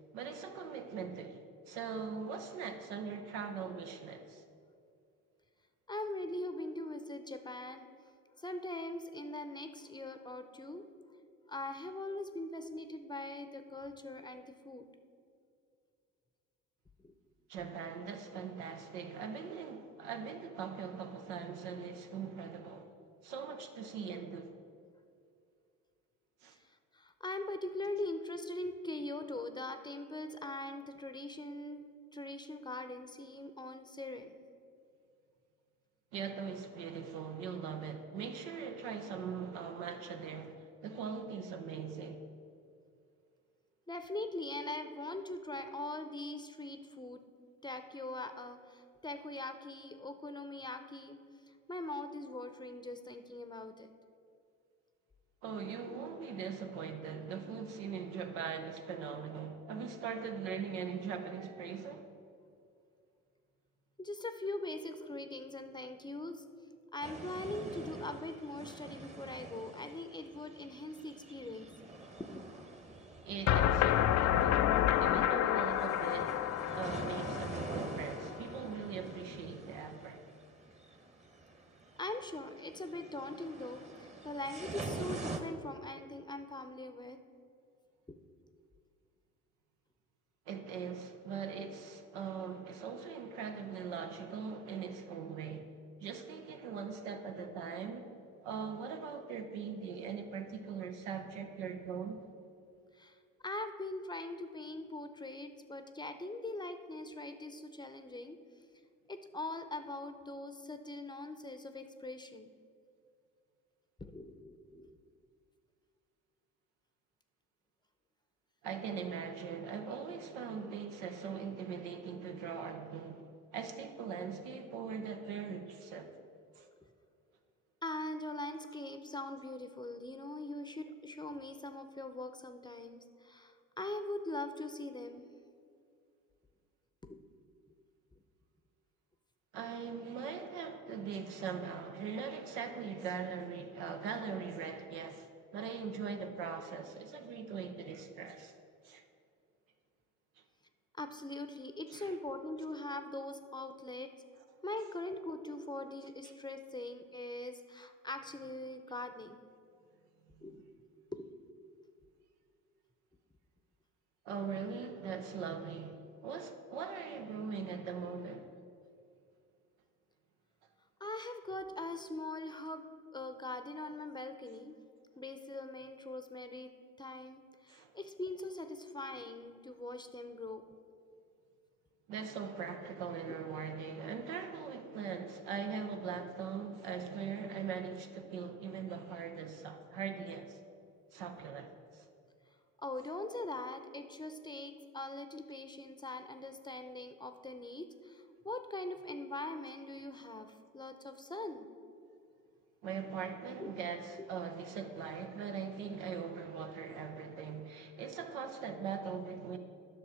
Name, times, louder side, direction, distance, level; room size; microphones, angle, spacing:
voice 1, 0.1-4.4 17.5-22.9 23.2-24.5 26.4-26.6 36.1-42.2 55.4-62.1 73.2-76.5 76.7-80.2 90.5-95.7 96.0-98.1 98.4-102.2 118.6-123.3 123.5-126.1 126.5-126.7 139.5-148.5 148.8-149.0 151.9-152.1 160.3-160.5 164.2-168.5 177.7-177.9 182.1-190.6 191.1-192.1 202.8-209.6, right 6 dB, 85° right, 0.9 m, -41 dB
voice 2, 5.9-7.9 8.4-10.8 11.5-14.9 17.0-17.1 26.6-26.7 26.9-31.9 32.1-34.4 43.9-47.2 47.6-51.2 51.5-53.9 55.9-56.0 64.0-66.4 66.9-71.7 72.2-72.5 82.0-87.2 88.1-88.2 102.9-103.2 103.4-108.4 109.1-112.5 114.0-114.9 127.8-135.3 137.0-137.2 151.0-154.1 154.6-159.4 160.4-160.7 161.1-161.3 171.0-172.8 173.1-174.7 175.2-176.7 177.0-180.6 183.3-183.4 192.8-201.7 203.6-203.7, left 2 dB, 15° left, 0.7 m, -42 dB
sound 1, 67.0-85.4, right 2 dB, 20° right, 1.1 m, -46 dB
sound 2, 73.5-78.4, left 11 dB, 55° left, 0.4 m, -30 dB
10.0 x 6.2 x 5.0 m
supercardioid pair, 70°, 34 cm